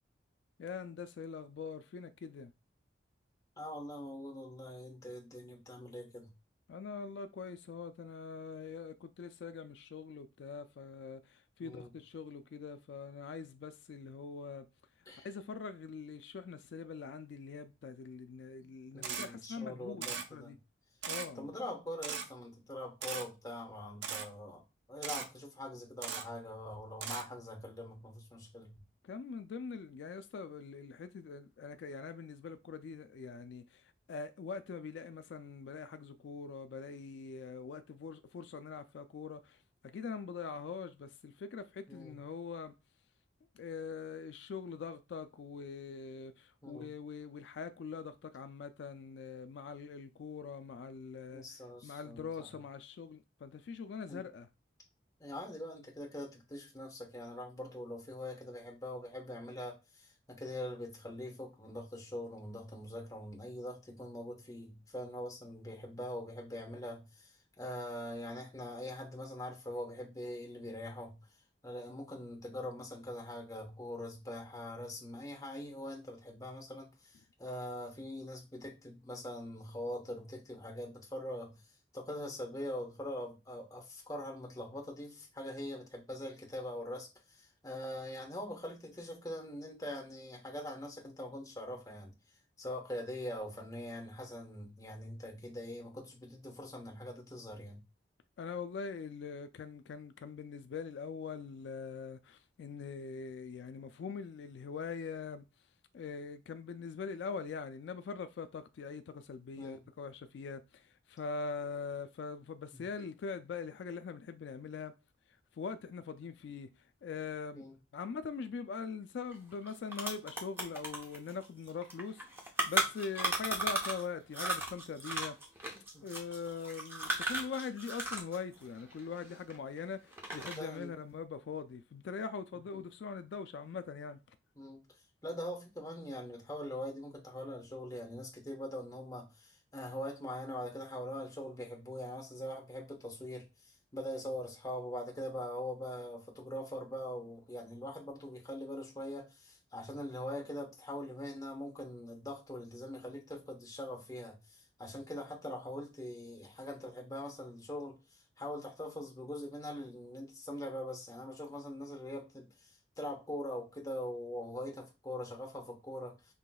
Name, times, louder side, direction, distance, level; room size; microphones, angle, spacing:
voice 1, 0.6-2.5 6.7-14.7 15.2-20.6 21.1-21.5 29.0-33.6 34.1-39.4 39.8-42.7 43.6-51.4 51.8-54.5 98.4-105.4 105.9-110.8 111.1-114.9 115.6-116.7 117.0-117.7 117.9-122.2 122.7-125.4 126.0-134.2, left 5 dB, 75° left, 0.3 m, -43 dB
voice 2, 3.6-6.3 11.6-11.9 15.1-15.3 18.9-20.6 21.3-24.6 24.9-28.7 41.9-42.1 46.6-46.9 51.3-52.6 54.1-54.2 55.2-67.3 67.6-71.2 71.6-81.6 81.9-92.1 92.6-97.8 109.6-109.8 112.7-113.0 117.5-117.7 125.9-126.1 130.4-130.9 134.6-134.8 135.2-143.4 143.9-157.9 158.4-162.5 163.0-166.1, left 1 dB, 20° left, 1.0 m, -43 dB
Camera, 19.0-19.3 20.0-20.2 21.0-21.3 22.0-22.2 23.0-23.2 24.0-24.2 25.0-25.2 26.0-26.2 27.0-27.2, right 6 dB, 80° right, 0.6 m, -38 dB
sound 1, 119.3-119.4 119.6-124.0 124.3-128.4 128.6-129.8 130.1-130.7, right 1 dB, 15° right, 0.8 m, -35 dB
5.6 x 2.9 x 2.3 m
head